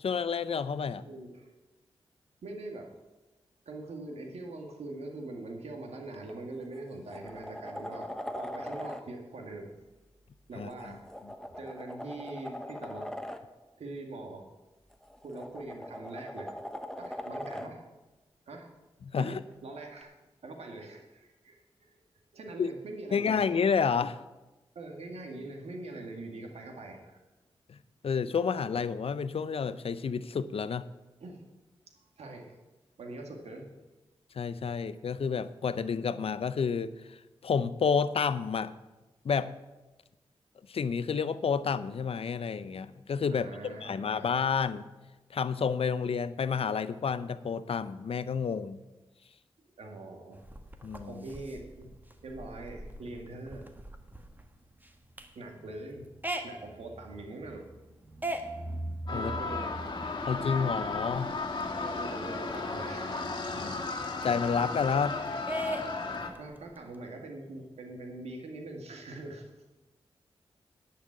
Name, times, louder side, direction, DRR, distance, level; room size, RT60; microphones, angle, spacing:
voice 1, 0.0-1.0 10.6-10.7 19.0-19.4 22.6-22.7 23.1-24.2 27.7-27.8 28.0-30.9 34.3-37.2 37.4-38.7 39.2-39.5 40.7-43.5 43.8-44.9 45.3-48.8 50.8-51.2 59.1-59.3 60.2-61.3 63.6-63.8 64.2-65.2, left 6 dB, 65° left, 14 dB, 0.6 m, -30 dB
voice 2, 1.0-1.5 2.4-2.9 3.7-9.7 10.5-11.1 11.6-13.1 13.8-14.5 15.2-16.5 17.0-17.9 18.5-18.7 19.2-22.0 22.3-23.5 24.8-27.2 31.2-31.4 32.2-32.6 33.0-33.7 43.3-44.3 49.8-50.4 51.0-51.9 52.2-53.7 55.4-56.1 56.4-57.7 59.1-59.8 61.8-63.3 66.4-69.5, right 2 dB, 80° right, 3 dB, 1.9 m, -43 dB
sound 1, 6.1-6.3 6.7-9.0 10.7-13.4 14.9-17.7 20.0-20.1, left 1 dB, 5° left, 1.1 m, -41 dB
sound 2, 50.3-61.9 62.2-62.3 62.5-65.1 65.5-67.0, right 1 dB, 15° right, 1.4 m, -41 dB
sound 3, 59.1-66.3, left 3 dB, 45° left, 1.9 m, -35 dB
11.0 x 5.7 x 8.7 m, 1.1 s
cardioid pair, 45°, 11 cm